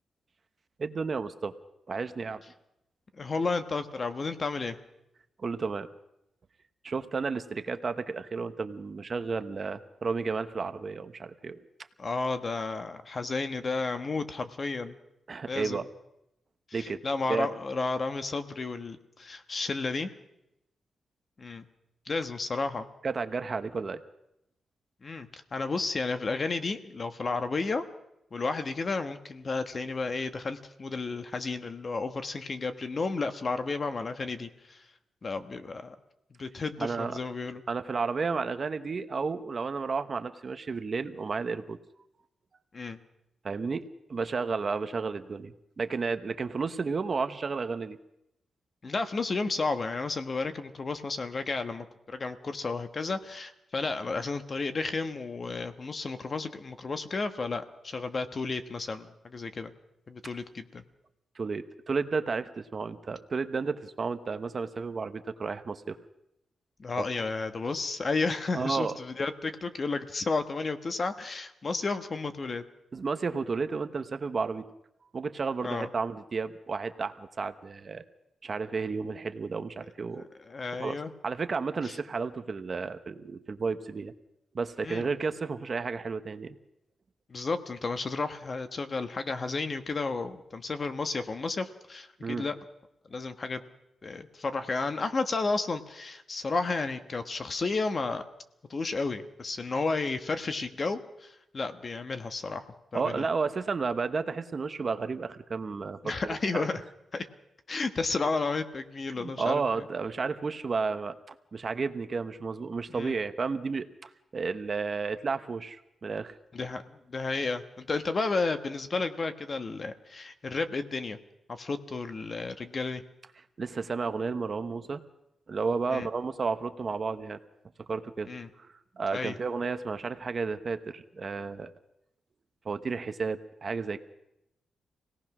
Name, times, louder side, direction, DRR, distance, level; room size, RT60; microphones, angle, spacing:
voice 1, 0.8-1.5 1.9-2.4 5.4-5.9 6.8-11.6 15.3-15.9 16.7-17.0 17.3-17.5 23.0-24.0 36.8-37.2 37.7-41.8 43.4-48.0 61.3-66.0 68.5-69.0 72.9-74.6 75.1-78.0 78.4-80.2 80.8-84.1 84.5-86.6 92.2-92.5 102.9-106.7 109.1-116.4 123.6-125.0 125.5-127.4 127.9-128.3 128.6-131.7 132.6-134.0, right 4 dB, 35° right, 10 dB, 1.0 m, -32 dB
voice 2, 3.2-4.8 12.0-14.9 15.5-15.9 16.7-20.1 21.4-21.7 22.1-22.9 25.0-27.8 28.3-34.8 35.2-36.0 36.4-37.6 42.7-43.0 48.8-59.7 60.1-60.8 66.8-72.6 75.6-75.9 80.1-81.1 81.8-82.0 84.8-85.0 87.3-92.5 93.1-93.6 94.0-98.2 98.7-102.7 102.9-103.2 106.0-106.8 107.1-107.3 107.7-109.9 112.9-113.1 116.5-121.2 121.5-123.0 125.9-126.1 128.3-128.5 129.1-129.3, left 3 dB, 35° left, 9 dB, 1.3 m, -32 dB
26.5 x 18.0 x 6.1 m, 0.84 s
wide cardioid pair, 155°, 0 cm